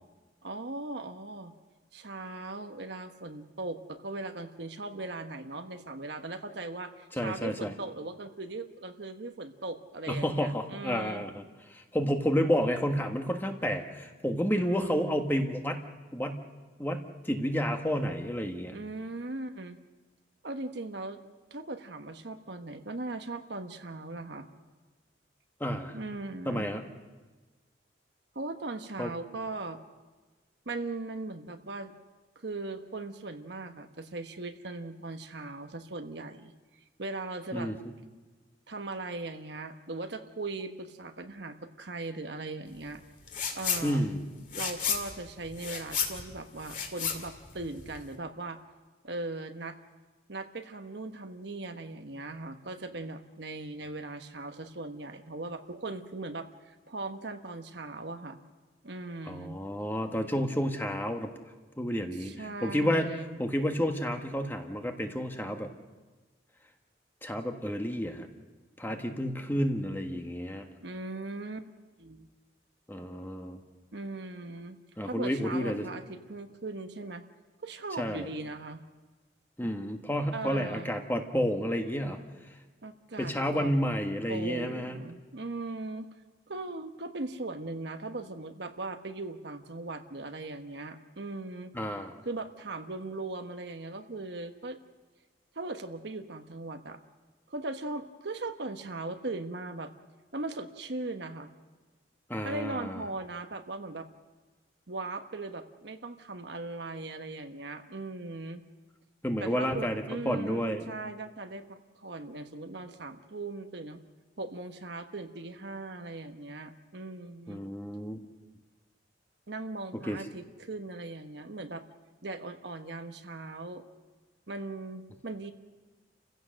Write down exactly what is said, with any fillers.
อ๋ออ๋อเช้าเวลาฝนตกแล้วก็เวลากลางคืนชอบเวลาไหนเนาะในสามเวลาตอนแรกเข้าใจว่าใช่เช้าที่ฝใช่ใช่ นตกหรือว่ากลางคืนที่กลางคืนที่ฝนตกอะไรอ๋ออย่างเงี้ยอือ่ามผมผมผมเลยบอกไงคนถามมันค่อนข้างแปลกผมก็ไม่รู้อืว่าเขาเอาไปมวัดวัดวัดจิตวิทยาข้อไหนอะไรอย่างเงี้ยอืมเอาจริงๆแล้วถ้าเกิดถามว่าชอบตอนไหนก็น่าจะชอบตอนเช้าล่ะค่ะอ่าอืทำไมฮะม เพราะว่าตอนเช้าเพราะก็มันมันเหมือนแบบว่าคือคนส่วนมากอะจะใช้ชีวิตกันตอนเช้าซะส่วนใหญ่เวลาเราจะแบบอืมทำอะไรอย่างเงี้ยหรือว่าจะคุยปรึกษาปัญหากับใครหรืออะไรอย่างเงี้ยเอออืมเราก็จะใช้ในเวลาช่วงที่แบบว่าคนเขาแบบตื่นกันหรือแบบว่าเออนัดนัดไปทำนู่นทำนี่อะไรอย่างเงี้ยค่ะก็จะเป็นแบบในในเวลาเช้าซะส่วนใหญ่เพราะว่าแบบทุกคนคือเหมือนแบบพร้อมกันตอนเช้าอะค่ะ อืมอ๋อตอนช่วงช่วงเช้าครับพูดไปอย่างนี้ใช่ผมคิดว่าผมคิดว่าช่วงเช้าที่เขาถามมันก็เป็นช่วงเช้าแบบเช้าแบบเออร์ลี่อะฮะพระอาทิตย์เพิ่งขึ้นอะไรอย่างเงี้ยอืมอ๋ออืมอ่าคุณอุ้ยคุณถ้าเกิดเช้าอุ้ยเราจะแบบพระอาทิตย์เพิ่งขึ้นใช่ไหมก็ชอบใช่อยู่ดีนะคะอืมเพราะเเพราะอะไรอากาศออปลอดโปร่งอะไรอย่างเงี้ยเหรออากาศเป็นเช้าปลอดวันใหม่อะไรโปร่อย่างเงี้ยใช่ไหมงฮะ อืมก็ก็เป็นส่วนหนึ่งนะถ้าเกิดสมมติแบบว่าไปอยู่ต่างจังหวัดหรืออะไรอย่างเงี้ยอืมอ่าคือแบบถามรวมๆอะไรอย่างเงี้ยก็คือก็ถ้าเกิดสมมติไปอยู่ต่างจังหวัดอ่ะก็จะชอบก็ชอบตอนเช้าว่าตื่นมาแบบแล้วมันสดชื่นนะคะ อ่ไม่ได้นอนพอานะแบบว่าเหมือนแบบวาร์ปไปเลยแบบไม่ต้องทำอะไรอะไรอย่างเงี้ยอืมคือเหมือนกับว่าแต่ถ้าร่างกายได้พักผ่อืมอนด้วยใช่ร่างกายได้พักผ่อนอย่างสมมตินอนสามทุ่มตื่นหกโมงเช้าตื่นตีห้าอะไรอย่างเงี้ยอืมอืมนั่งมองโอเคพระอาทิตย์ขึ้นอะไรอย่างเงี้ยเหมือนแบบแดดอ่อนๆยามเช้ามันมันดี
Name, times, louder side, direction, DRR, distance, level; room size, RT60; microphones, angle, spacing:
voice 1, 0.4-1.5 1.9-11.2 14.5-15.3 18.7-19.8 20.4-21.2 21.5-24.5 25.9-26.7 28.3-29.8 30.6-31.9 32.3-36.5 37.0-37.7 38.7-43.0 43.5-44.1 44.5-48.6 49.0-49.8 50.3-58.4 58.8-59.6 62.2-63.4 70.8-71.7 72.0-72.3 73.9-74.8 75.0-77.2 77.6-78.8 80.3-80.9 82.8-83.7 84.3-86.1 86.5-94.8 95.5-97.0 97.5-99.9 100.3-101.5 102.4-104.1 104.9-108.6 109.4-114.0 114.4-117.6 119.5-121.8 122.2-123.8 124.5-125.5, right 2 dB, 65° right, 7 dB, 1.2 m, -39 dB
voice 2, 7.1-7.7 10.1-11.4 11.7-15.8 16.1-16.4 16.8-18.8 25.6-26.0 26.5-26.8 29.0-29.1 37.5-37.8 43.8-44.2 59.3-61.3 61.8-63.1 63.4-65.7 67.2-68.3 68.8-70.6 72.9-73.6 75.0-75.8 78.0-78.3 79.6-82.2 83.2-85.0 91.7-92.1 102.3-103.0 109.2-110.9 117.5-118.2 120.1-120.2, equal, 10° left, 4 dB, 1.4 m, -30 dB
sound 1, 43.3-43.8 44.2-48.1, left 7 dB, 45° left, 2.5 m, -33 dB
30.0 x 16.0 x 6.5 m, 1.3 s
head